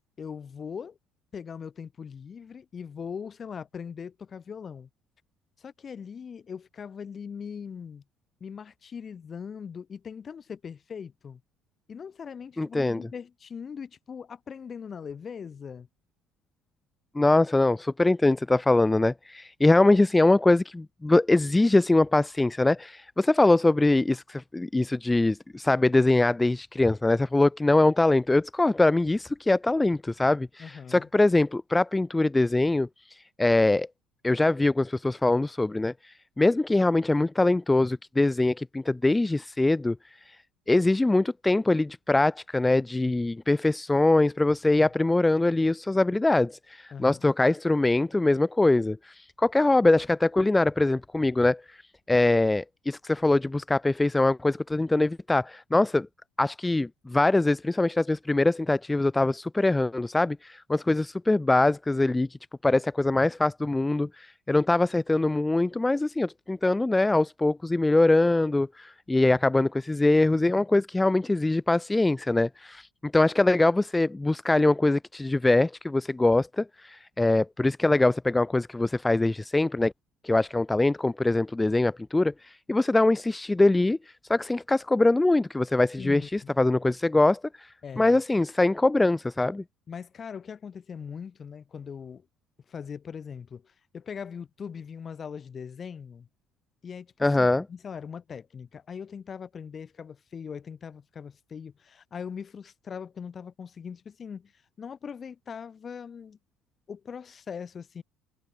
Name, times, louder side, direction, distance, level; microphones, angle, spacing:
voice 1, 0.2-1.0 1.3-4.9 5.6-8.0 8.4-11.4 11.9-15.9 30.6-31.1 43.0-43.2 44.7-44.9 46.9-47.2 86.0-86.6 87.8-88.2 89.9-92.3 92.7-96.3 96.8-104.5 104.8-106.4 106.9-108.0, left 6 dB, 35° left, 4.0 m, -40 dB
voice 2, 12.6-13.0 17.2-33.9 34.2-40.4 40.7-51.8 52.1-56.1 56.4-62.3 62.6-79.9 80.2-89.6 97.2-97.6, left 2 dB, 10° left, 0.4 m, -23 dB
supercardioid pair, 100°, 0 cm